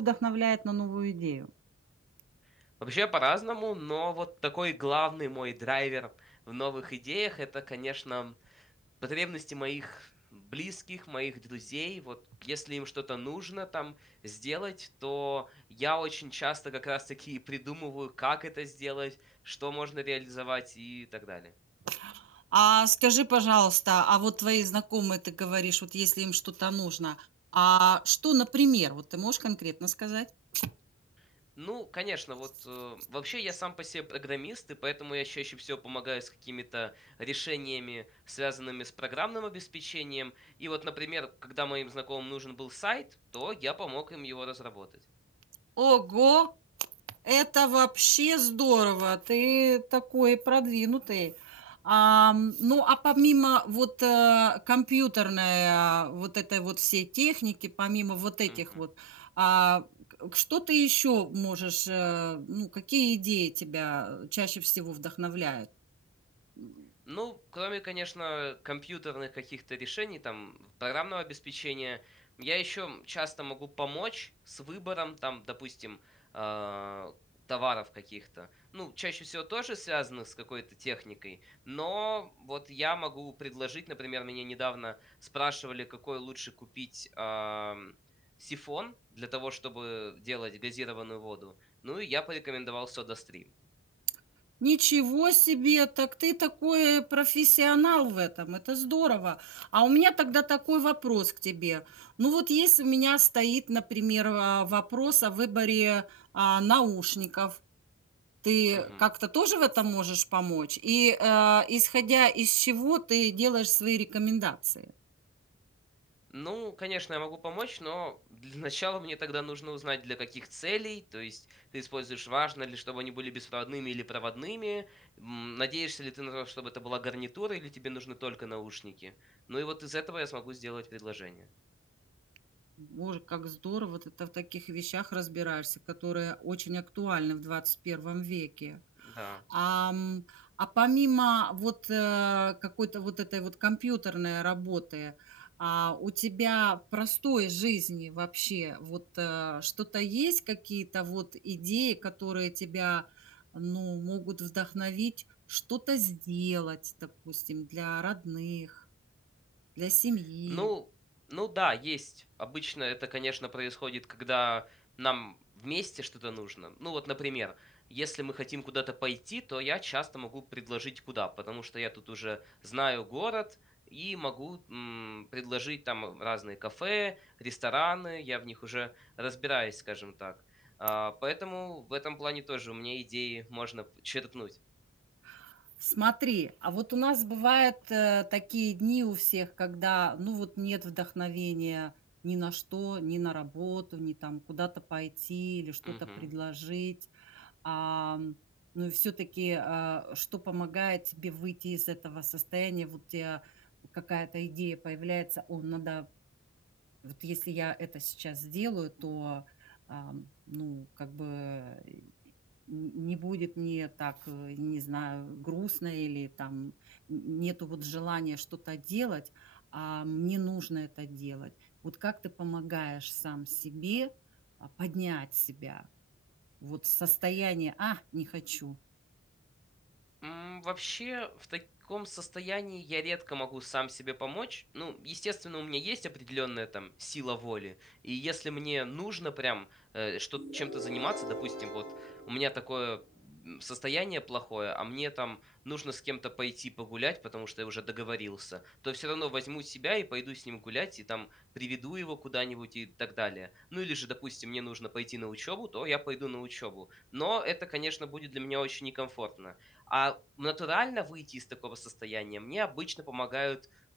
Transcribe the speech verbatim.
вдохновляет на новую идею? Вообще по-разному, но вот такой главный мой драйвер в новых идеях это, конечно, потребности моих близких, моих друзей. Вот если им что-то нужно там сделать, то я очень часто как раз-таки и придумываю, как это сделать, что можно реализовать и так далее. А скажи, пожалуйста, а вот твои знакомые, ты говоришь, вот если им что-то нужно, а что, например, вот ты можешь конкретно сказать? Ну, конечно, вот э, вообще я сам по себе программист, и поэтому я чаще всего помогаю с какими-то решениями, связанными с программным обеспечением. И вот, например, когда моим знакомым нужен был сайт, то я помог им его разработать. Ого! Это вообще здорово! Ты такой продвинутый. Ам, ну, а помимо вот э, компьютерной, а, вот этой вот всей техники, помимо вот этих Мгм. вот, а, к- что ты еще можешь, э, ну, какие идеи тебя чаще всего вдохновляют? М, Ну, кроме, конечно, компьютерных каких-то решений, там, программного обеспечения, я еще часто могу помочь с выбором, там, допустим, а, товаров каких-то. Ну, чаще всего тоже связанных с какой-то техникой, но вот я могу предложить, например, меня недавно спрашивали, какой лучше купить ам, сифон для того, чтобы делать газированную воду. Ну, и я порекомендовал SodaStream. Ничего себе! Так ты такой профессионал в этом, это здорово. А у меня тогда такой вопрос к тебе. Ну вот если у меня стоит, например, а, вопрос о выборе а, наушников, ты Мгм. как-то тоже в этом можешь помочь? И, а, исходя из чего ты делаешь свои рекомендации? Ну, конечно, я могу помочь, но для начала мне тогда нужно узнать, для каких целей. То есть ты используешь, важно ли, чтобы они были беспроводными или проводными. М, Надеешься ли ты на то, чтобы это была гарнитура, или тебе нужны только наушники. Ну и вот из этого я смогу сделать предложение. Боже, как здорово ты в таких вещах разбираешься, которые очень актуальны в двадцать первом веке. Да. Ам, а помимо вот, э, какой-то вот этой вот компьютерной работы, а, у тебя в простой жизни вообще вот, э, что-то есть, какие-то вот идеи, которые тебя, ну, могут вдохновить что-то сделать, допустим, для родных, для семьи? Ну, ну да, есть. Обычно это, конечно, происходит, когда нам вместе что-то нужно. Ну вот, например, если мы хотим куда-то пойти, то я часто могу предложить куда, потому что я тут уже знаю город и могу м, предложить там разные кафе, рестораны, я в них уже разбираюсь, скажем так. А, поэтому в этом плане тоже у меня идеи можно черпнуть. Смотри, а вот у нас бывают, э, такие дни у всех, когда, ну, вот нет вдохновения ни на что, ни на работу, ни там куда-то пойти или что-то Мгм. предложить. Ам, ну и все-таки, что помогает тебе выйти из этого состояния? Вот у тебя какая-то идея появляется, о, надо, вот если я это сейчас сделаю, то, ам, ну, как бы Н не будет мне так, э, не знаю, грустно или там н нету вот желания что-то делать, а мне нужно это делать. Вот как ты помогаешь сам себе, а, поднять себя? Вот состояние: "А, не хочу". М, Вообще, в таком состоянии я редко могу сам себе помочь. Ну, естественно, у меня есть определенная там сила воли. И если мне нужно прям э, что чем-то заниматься, допустим, вот у меня такое м, состояние плохое, а мне там нужно с кем-то пойти погулять, потому что я уже договорился, то все равно возьму себя и пойду с ним гулять, и там приведу его куда-нибудь и так далее. Ну или же, допустим, мне нужно пойти на учебу, то я пойду на учебу. Но это, конечно, будет для меня очень некомфортно. А натурально выйти из такого состояния мне обычно помогают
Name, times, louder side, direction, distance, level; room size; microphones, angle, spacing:
voice 1, 0.0-1.5 21.9-22.2 22.5-27.2 27.5-30.3 30.5-30.7 45.8-46.5 47.2-59.8 60.2-65.7 66.6-66.8 94.6-106.0 106.3-107.6 108.4-114.6 132.8-135.7 136.0-138.8 139.2-140.2 140.6-153.0 153.5-155.1 155.5-156.8 157.3-158.7 159.8-160.7 185.3-185.4 185.8-191.9 192.2-195.8 196.2-196.9 197.4-198.3 198.8-202.2 202.5-203.4 204.1-206.1 207.0-209.4 209.9-211.8 212.7-216.7 217.1-219.2 219.7-221.5 222.0-222.1 222.4-224.1 224.8-225.3 225.6-225.8 226.6-228.8, right 8 dB, 75° right, 0.3 m, -28 dB
voice 2, 2.8-8.7 9.0-12.2 12.4-21.5 31.6-43.0 43.3-44.9 58.5-58.8 67.1-77.1 77.5-78.5 78.7-87.9 88.4-91.5 91.8-93.4 108.7-109.0 116.3-129.1 129.5-131.4 139.0-139.4 160.5-160.8 161.3-173.5 173.9-180.3 180.8-184.5 195.8-196.3 230.2-231.6 231.9-243.0 243.2-263.6, equal, ahead, 0.6 m, -37 dB
Flashback Sound, 240.3-243.1, equal, 35° right, 4.2 m, -41 dB
8.7 x 4.8 x 3.0 m
head